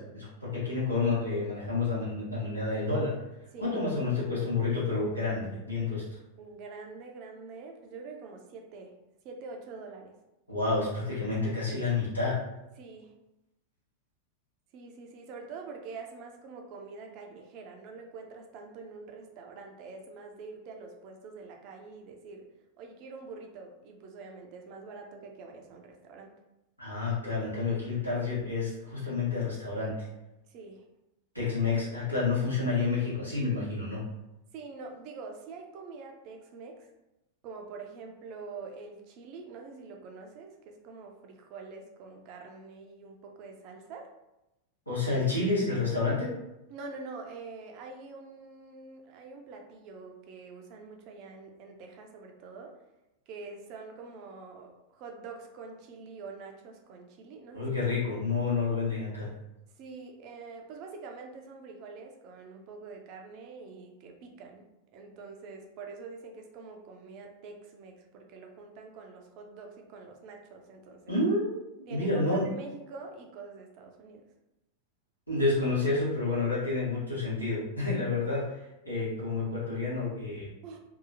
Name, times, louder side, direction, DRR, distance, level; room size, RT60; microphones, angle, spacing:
voice 1, 0.0-3.1 3.6-6.0 10.5-12.4 26.8-30.1 31.3-34.0 44.9-46.3 57.5-59.3 71.1-71.5 71.9-72.4 75.3-80.5, left 3 dB, 85° left, -8 dB, 1.2 m, -29 dB
voice 2, 6.4-8.9 9.2-10.1 12.8-13.1 14.7-22.5 22.8-26.3 30.5-30.8 34.5-36.9 37.4-44.1 46.7-52.7 53.3-57.7 59.8-64.6 64.9-71.2 71.9-74.2 80.6-80.8, right 4 dB, 40° right, 2 dB, 0.5 m, -45 dB
2.8 x 2.3 x 2.6 m, 0.93 s
figure-of-eight pair, 90°, 0 cm